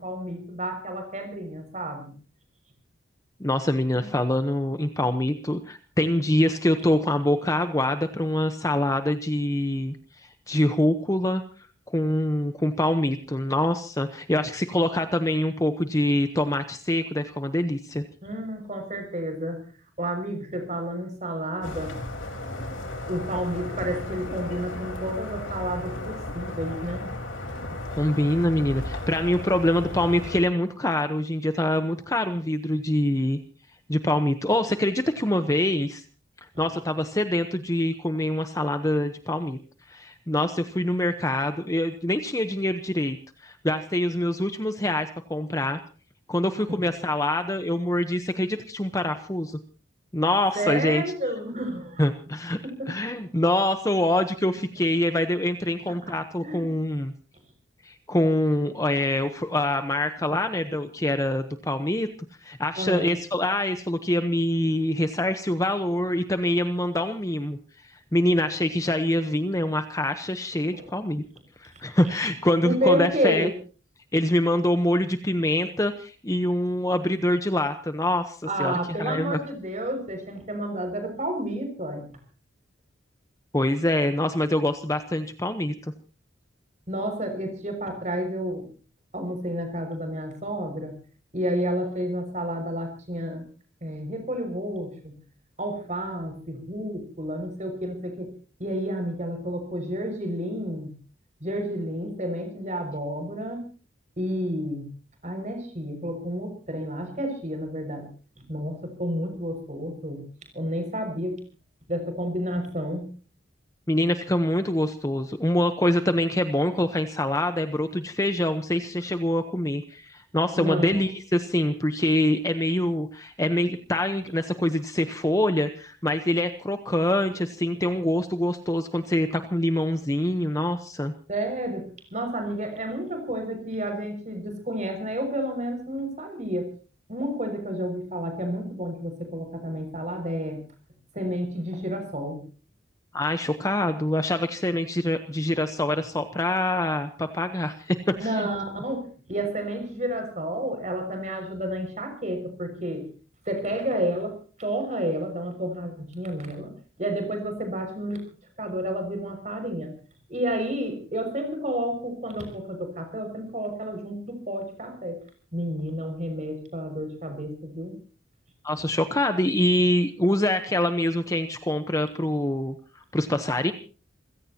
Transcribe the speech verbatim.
palmito dá aquela quebrinha, sabe? Nossa, menina, falando em palmito, tem dias que eu tô com a boca aguada para uma salada de, de rúcula com, com palmito. Nossa, eu acho que se colocar também um pouco de tomate seco deve ficar uma delícia. Hum, com certeza. O amigo, você falando em salada, o palmito parece que ele combina com todas as saladas possíveis, né? Combina, menina. Pra mim, o problema do palmito é que ele é muito caro. Hoje em dia tá muito caro um vidro de, de palmito. Oh, você acredita que uma vez, nossa, eu tava sedento de comer uma salada de palmito. Nossa, eu fui no mercado, eu nem tinha dinheiro direito. Gastei os meus últimos reais pra comprar. Quando eu fui comer a salada, eu mordi. Você acredita que tinha um parafuso? Nossa, gente. Sério? Nossa, o ódio que eu fiquei. Aí vai- eu entrei em contato com com é, o- a marca lá, né, do- que era do Palmito, acha, Uhum. esse, falou- ah, esse falou que ia me ressarcir o valor e também ia me mandar um mimo. Menina, achei que já ia vir, né, uma caixa cheia de palmito. Quando, quando Comer é o fé, quê? eles me mandou um molho de pimenta e um abridor de lata. Nossa senhora, Ah, que pelo amor raiva. de Deus, vocês tinham que ter mandado era palmito, ai. Pois é, nossa, mas eu gosto bastante de palmito. Nossa, esse dia para trás eu almocei na casa da minha sogra e aí ela fez uma salada lá que tinha é, repolho roxo, alface, rúcula, não sei o que, não sei o que. E aí, amiga, ela colocou gergelim, gergelim, semente de abóbora e... Ai, não é chia, colocou um outro trem lá, acho que é chia, na verdade. Nossa, ficou muito gostoso. Eu nem sabia dessa combinação. Menina, fica muito gostoso. Uma coisa também que é bom colocar em salada é broto de feijão. Não sei se você chegou a comer. Nossa, é uma Não. delícia, assim, porque é meio, é meio, tá em- nessa coisa de ser folha, mas ele é crocante, assim, tem um gosto gostoso quando você tá com limãozinho. Nossa. Sério? Nossa, amiga, é muita coisa que a gente desconhece, né? Eu, pelo menos, não sabia. Uma coisa que eu já ouvi falar que é muito bom de você colocar também em salada é semente de girassol. Ai, chocado. Achava que semente de gira- de girassol era só pra, pra pagar. Não, e a semente de girassol, ela também ajuda na enxaqueca, porque você pega ela, torra ela, dá uma torradinha nela, e aí depois você bate no liquidificador, ela vira uma farinha. E aí, eu sempre coloco, quando eu vou fazer o café, eu sempre coloco ela junto do pó de café. Menina, é um remédio para dor de cabeça, viu? Nossa, chocado. E, e usa aquela mesmo que a gente compra pro, pros passarinhos?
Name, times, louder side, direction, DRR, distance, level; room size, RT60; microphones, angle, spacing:
voice 1, 0.0-2.1 3.9-4.1 18.2-19.7 20.0-22.0 22.6-22.7 23.1-27.1 50.5-52.0 52.6-52.9 55.9-56.0 56.4-56.7 62.8-63.1 70.7-70.9 72.6-73.5 78.5-82.1 86.9-88.7 89.1-90.9 91.3-93.5 93.8-95.1 95.6-98.3 98.6-100.9 101.4-103.7 104.2-104.9 105.2-108.1 108.5-110.2 110.5-111.4 111.9-113.1 120.5-121.0 131.3-136.7 137.1-140.6 141.1-142.4 148.1-153.1 153.5-156.7 157.0-158.2 158.6-159.9 160.3-165.2 165.5-168.0 168.8-168.9, equal, 35° right, 5 dB, 6.1 m, -30 dB
voice 2, 3.4-10.0 10.2-11.4 11.9-18.0 27.9-33.4 33.9-36.0 36.6-39.6 39.9-43.2 43.4-45.8 46.3-49.6 50.1-51.0 52.0-52.6 52.9-57.1 57.8-62.1 62.4-67.6 68.1-71.2 71.6-73.5 74.1-79.4 83.5-85.9 113.9-131.1 143.1-148.5 168.6-172.8 173.1-173.7, left 1 dB, 15° left, 8 dB, 0.9 m, -25 dB
sound 1, 21.6-30.4, left 1 dB, 85° left, 4.1 m, -35 dB
28.5 x 16.5 x 2.9 m, 0.38 s
head